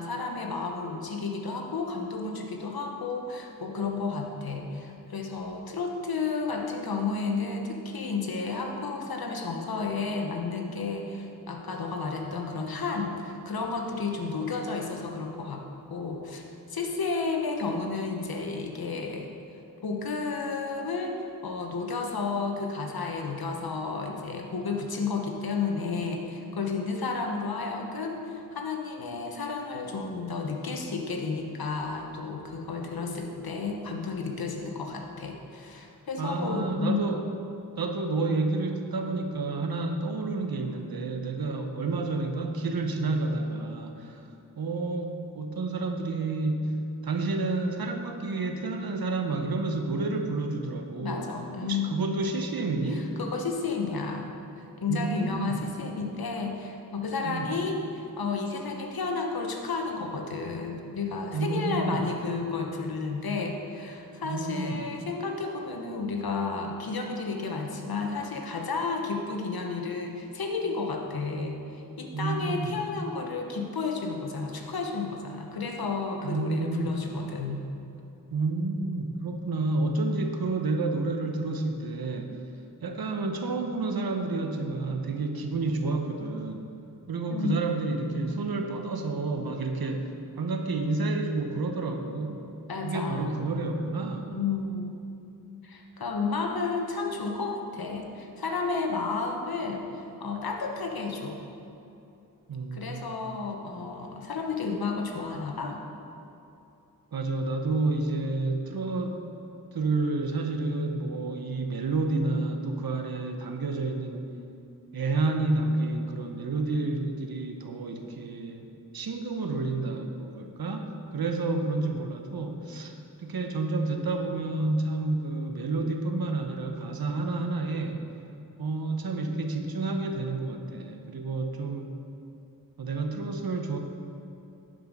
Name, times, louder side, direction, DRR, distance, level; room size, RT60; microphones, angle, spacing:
voice 1, 0.0-15.6 15.9-16.4 16.7-19.3 19.8-37.0 51.0-52.0 52.9-54.3 54.8-77.6 87.3-87.8 92.7-93.3 94.3-95.0 95.6-101.4 102.7-105.8, left 4 dB, 85° left, 3 dB, 1.0 m, -32 dB
voice 2, 36.2-37.2 37.8-44.2 44.6-46.7 47.0-51.3 51.6-53.1 54.9-55.6 57.2-57.5 61.3-62.1 64.2-64.9 72.1-72.9 76.2-77.0 78.3-82.3 82.8-86.6 87.1-90.1 90.4-92.4 92.8-94.3 102.5-103.2 107.1-109.2 109.7-114.3 114.9-118.7 118.9-122.9 123.2-128.0 128.6-131.9 132.8-133.8, right 3 dB, 85° right, 4 dB, 0.9 m, -30 dB
11.0 x 5.3 x 5.3 m, 2.8 s
cardioid pair, 40°, 36 cm